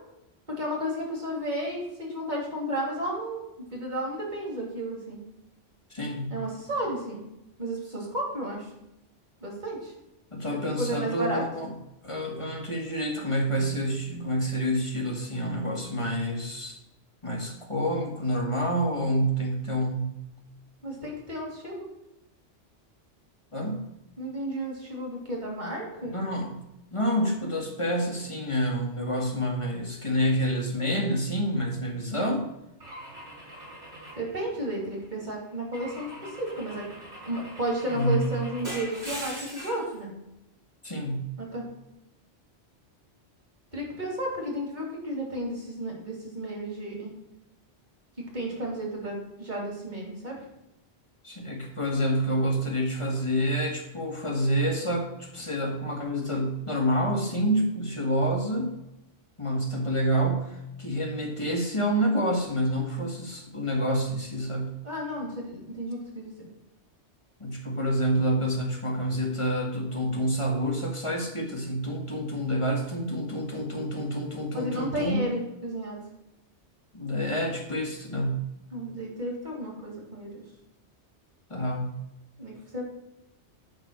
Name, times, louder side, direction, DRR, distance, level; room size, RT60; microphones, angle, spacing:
voice 1, 0.5-3.4 3.7-5.2 6.3-7.2 7.6-8.7 9.4-9.9 10.8-11.4 20.8-21.7 24.2-26.2 34.1-36.1 36.4-36.9 37.2-40.1 41.4-41.6 43.7-47.1 48.2-50.4 64.8-66.3 74.5-76.0 78.7-80.4 82.4-82.8, right 1 dB, 40° right, -2 dB, 3.1 m, -33 dB
voice 2, 5.9-6.4 10.3-11.7 12.0-16.8 17.2-20.2 23.5-23.9 26.0-26.6 26.9-32.5 37.9-38.3 40.8-41.3 51.2-58.7 59.4-64.7 67.4-75.3 76.9-78.4 81.5-82.0, equal, 25° left, 1 dB, 1.8 m, -28 dB
Car / Engine / Glass, 32.8-35.0 35.7-39.9, right 1 dB, 80° right, 4.8 m, -42 dB
11.0 x 4.1 x 7.3 m, 0.89 s
omnidirectional pair, 1.2 m